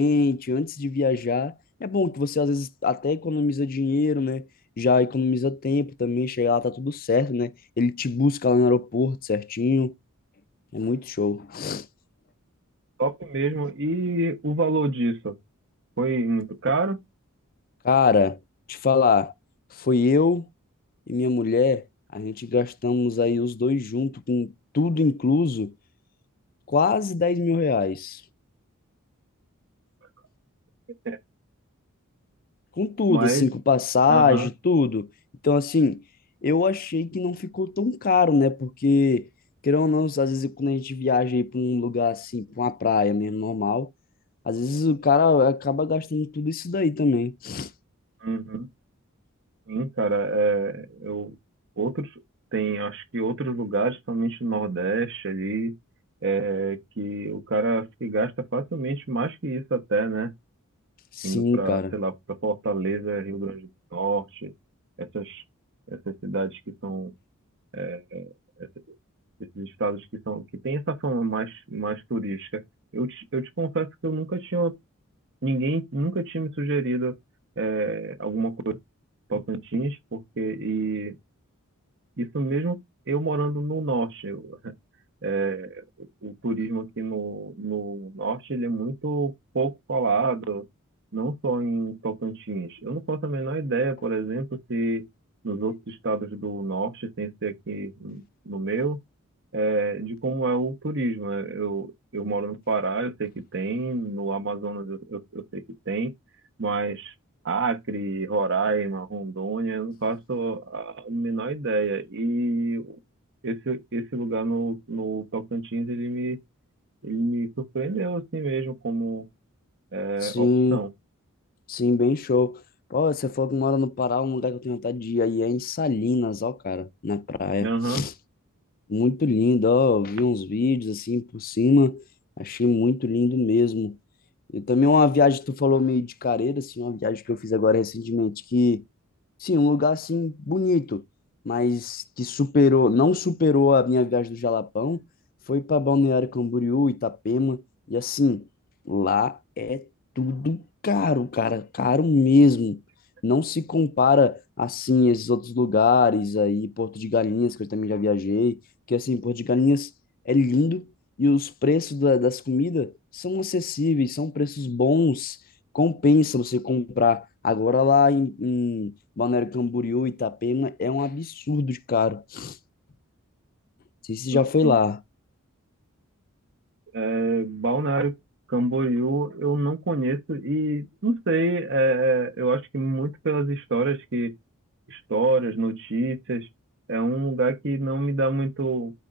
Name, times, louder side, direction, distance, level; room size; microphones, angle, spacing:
voice 1, 0.0-1.5 1.8-4.4 4.8-9.9 10.7-11.8 17.8-18.4 18.7-19.3 19.8-20.5 21.1-21.8 22.1-25.7 26.7-28.2 32.8-35.1 35.4-36.0 36.4-39.3 39.6-43.9 44.5-47.7 61.2-61.9 120.2-120.8 121.7-122.6 122.9-128.1 128.9-132.0 132.4-134.0 134.5-138.8 139.4-141.0 141.5-145.0 145.5-147.6 147.9-148.4 148.9-149.9 150.2-152.8 153.2-158.6 158.9-159.9 160.3-160.9 161.2-165.4 165.7-172.6 174.1-175.0, left 4 dB, 40° left, 0.5 m, -23 dB
voice 2, 13.0-15.3 16.0-17.0 31.0-31.2 33.1-33.5 34.1-34.5 48.2-48.7 49.7-51.4 51.8-52.1 52.5-55.7 56.2-60.3 61.2-64.5 65.0-65.4 65.9-67.1 67.7-68.3 68.6-68.7 69.5-72.6 72.9-74.8 75.4-77.2 77.6-78.6 79.3-81.2 82.2-82.8 83.1-84.7 85.2-90.7 91.1-95.1 95.4-99.0 99.5-106.1 106.6-107.1 107.4-113.0 113.4-116.4 117.0-119.3 119.9-120.9 127.6-128.0 174.3-174.7 176.9-178.2 178.5-184.3 184.9-186.5 186.9-188.9, right 3 dB, 55° right, 1.1 m, -27 dB
12.5 x 4.4 x 2.6 m
head